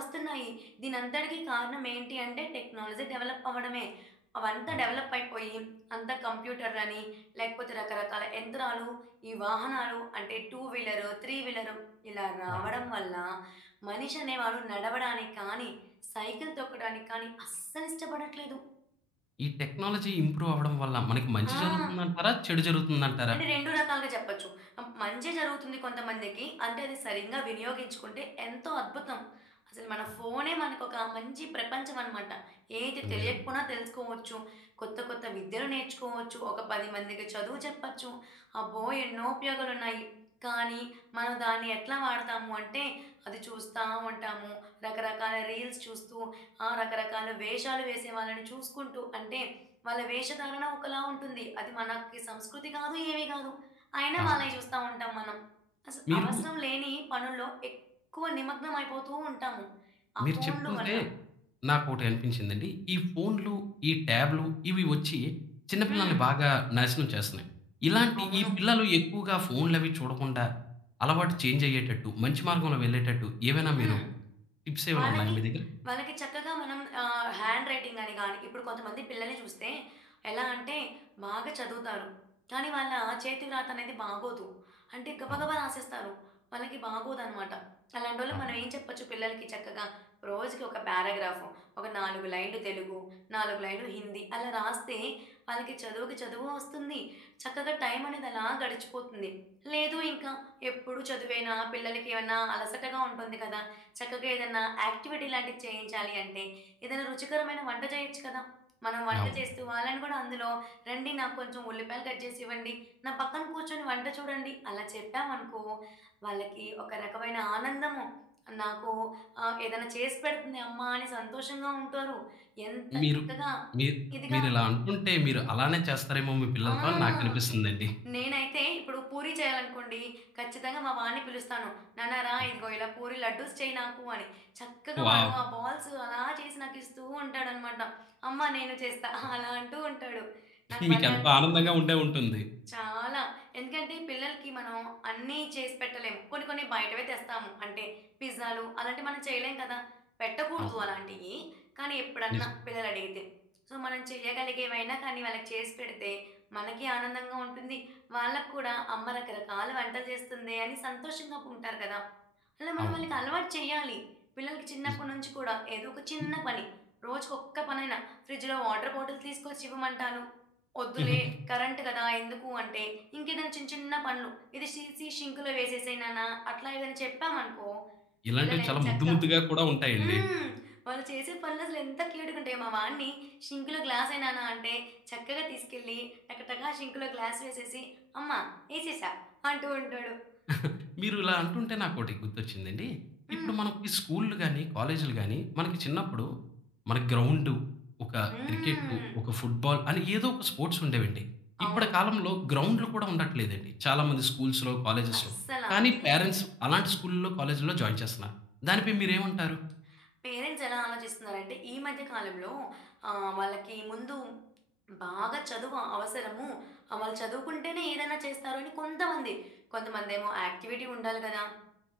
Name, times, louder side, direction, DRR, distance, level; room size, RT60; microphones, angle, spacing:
voice 1, 0.0-9.0 9.2-15.7 16.1-17.5 17.7-18.6 21.4-21.9 23.3-40.1 40.4-49.5 49.8-53.5 53.9-55.4 55.8-57.7 58.1-59.7 60.1-61.0 65.9-66.2 68.2-68.5 73.8-74.1 74.9-75.4 75.8-82.1 82.5-86.1 86.5-87.6 87.9-99.3 99.6-108.4 108.8-118.1 118.5-123.0 123.3-123.6 124.1-124.5 126.6-127.4 127.8-137.9 138.2-141.2 141.5-141.7 142.7-149.8 150.2-153.3 153.7-162.1 162.6-164.0 164.4-166.7 167.0-170.3 170.7-177.8 178.4-179.2 180.0-187.9 188.1-189.2 189.4-190.2 193.3-193.5 198.3-199.1 201.6-201.9 205.1-205.2 205.5-206.1 210.0-214.4 214.9-221.6, right 1 dB, 10° right, 0 dB, 0.7 m, -37 dB
voice 2, 19.4-23.4 33.0-33.3 54.2-54.3 56.1-56.4 60.2-61.1 61.6-65.3 65.7-67.4 67.8-70.5 71.0-74.0 74.7-75.6 85.3-85.4 88.3-88.4 109.1-109.3 122.9-123.2 123.7-123.9 124.3-127.9 135.0-135.3 140.8-142.4 150.6-150.7 152.3-152.5 162.8-163.0 164.9-165.0 171.0-171.2 178.2-180.2 190.5-193.0 193.3-196.3 196.9-197.6 198.1-201.2 201.6-205.3 205.7-208.3 208.6-209.6, left 3 dB, 25° left, 6 dB, 0.4 m, -29 dB
3.2 x 2.8 x 2.3 m, 0.69 s
hypercardioid pair, 80°, 0 cm